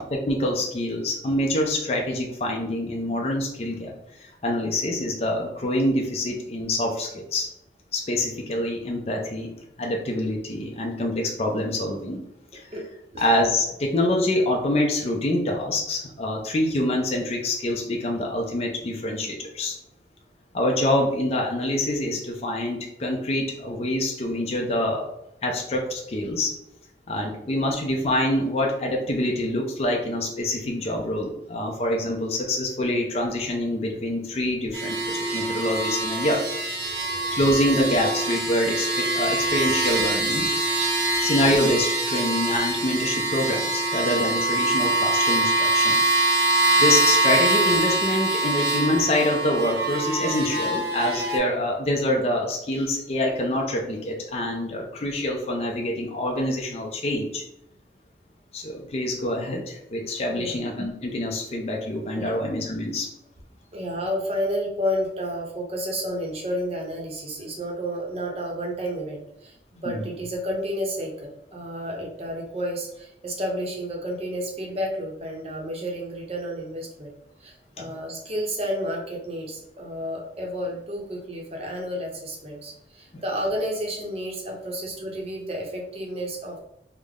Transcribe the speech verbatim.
technical skills. A major strategic finding in modern skill gap analysis is the growing deficit in soft skills, specifically empathy, adaptability, and complex problem solving. As technology automates routine tasks, uh, three human centric skills become the ultimate differentiators. Our job in the analysis is to find concrete ways to measure the abstract skills, and we must define what adaptability looks like in a specific job role. Uh, for example, successfully transitioning between three different project methodologies in a year. Closing the gaps required expe- uh, experiential learning, scenario based training, and mentorship programs rather than traditional classroom instruction. This strategic investment in the human side of the workforce is essential, as there, uh, these are the skills A I cannot replicate and are crucial for navigating organizational change. So please go ahead with establishing a continuous feedback loop and R O I measurements. Yeah, our final point uh, focuses on ensuring the analysis is not a, not a one-time event, but it is a continuous cycle. Uh, it uh, requires establishing a continuous feedback loop and uh, measuring return on investment. Uh, skills and market needs uh, evolve too quickly for annual assessments. The organization needs a process to review the effectiveness of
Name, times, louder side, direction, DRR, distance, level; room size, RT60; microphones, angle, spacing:
voice 1, 0.0-7.5 7.9-9.5 9.8-12.2 12.5-12.7 13.2-19.7 20.5-25.0 25.4-26.5 27.1-36.4 37.3-40.5 41.2-46.5 46.8-57.4 58.5-63.1 69.9-70.0 77.8-77.9 83.1-83.2, left 1 dB, 35° left, 0 dB, 0.5 m, -26 dB
sound 1, 34.7-51.4, right 2 dB, 75° right, 0.7 m, -24 dB
voice 2, 36.8-37.4 40.0-40.1 40.5-41.3 60.3-60.6 62.1-62.4 63.7-77.1 77.4-86.6, equal, 35° right, 0 dB, 0.7 m, -31 dB
3.3 x 2.0 x 3.5 m, 0.83 s
head